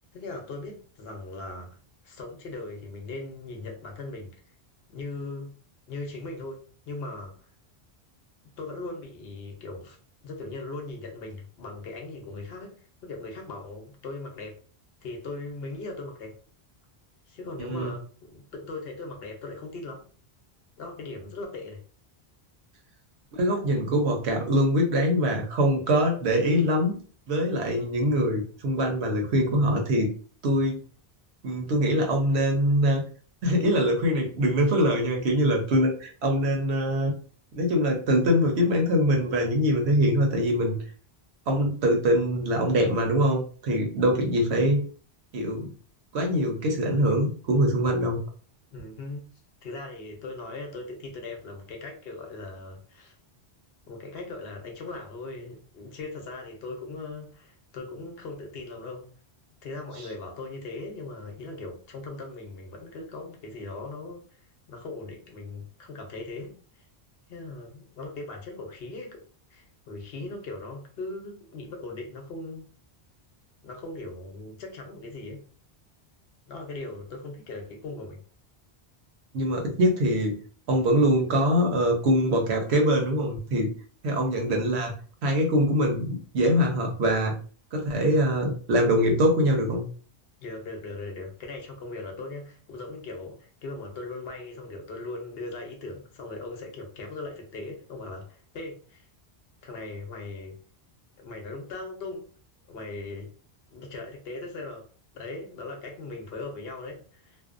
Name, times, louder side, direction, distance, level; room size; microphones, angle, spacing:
voice 1, 0.0-1.8 2.0-4.4 4.9-5.5 5.9-7.4 8.6-10.0 10.2-14.6 15.0-16.4 17.3-20.0 20.8-21.8 48.7-53.2 53.9-59.1 59.6-64.4 64.7-66.8 67.3-69.2 69.5-72.7 73.6-75.4 76.5-78.2 90.4-99.1 99.6-100.6 101.2-102.3 102.7-103.3 103.7-104.9 105.1-107.4, left 2 dB, 75° left, 0.9 m, -39 dB
voice 2, 17.6-17.9 23.3-27.0 27.3-30.1 30.4-30.8 31.4-33.0 33.4-37.1 37.5-40.8 41.5-44.8 45.3-45.7 46.1-48.2 79.3-80.4 80.7-83.7 84.0-84.9 85.2-87.3 87.7-89.8, equal, 85° right, 1.0 m, -23 dB
2.6 x 2.1 x 2.4 m
omnidirectional pair, 1.1 m